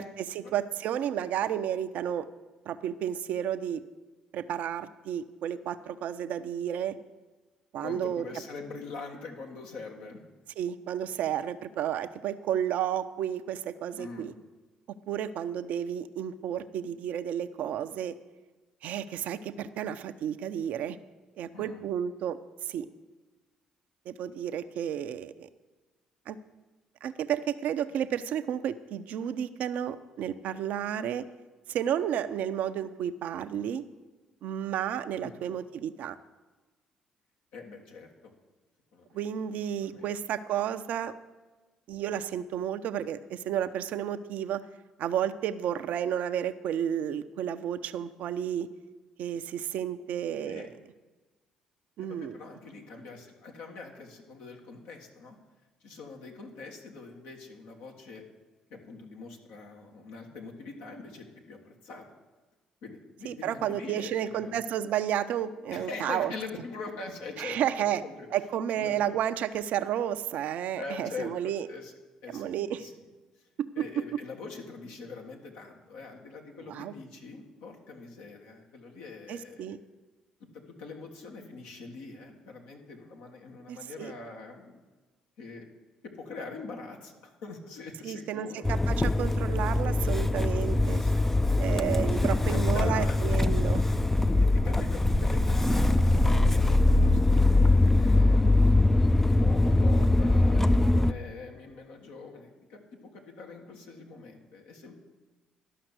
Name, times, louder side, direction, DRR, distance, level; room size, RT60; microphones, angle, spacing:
voice 1, 0.0-2.3 2.7-3.8 4.3-7.0 7.7-8.2 10.6-14.3 15.1-18.2 18.8-21.0 21.4-22.9 24.1-25.5 26.3-26.4 27.0-31.2 31.7-33.8 34.4-36.2 39.1-41.1 41.9-44.6 45.0-48.7 49.2-50.7 52.0-52.4 63.2-66.3 67.4-68.0 68.3-71.7 72.3-72.9 73.6-73.8 74.1-74.2 76.7-76.9 79.3-79.8 83.7-84.1 88.0-91.0 91.6-93.8, right 10 dB, 65° right, 11 dB, 0.5 m, -32 dB
voice 2, 7.8-10.2 14.0-14.3 21.5-21.8 35.2-35.4 37.5-38.3 38.9-39.2 39.8-40.2 50.5-50.8 52.0-55.4 55.8-58.2 58.7-62.1 62.8-64.6 65.7-68.3 68.8-69.1 70.8-71.9 72.2-72.9 73.7-79.8 80.5-84.7 85.4-85.7 86.0-88.7 90.8-91.4 92.4-93.2 94.4-98.4 98.9-104.9, left 4 dB, 75° left, 1 dB, 1.6 m, -43 dB
Motor vehicle (road) / Engine starting, 88.6-101.1, left 2 dB, 10° left, 0.4 m, -22 dB
12.0 x 5.8 x 7.9 m, 1.3 s
hypercardioid pair, 50°, 3 cm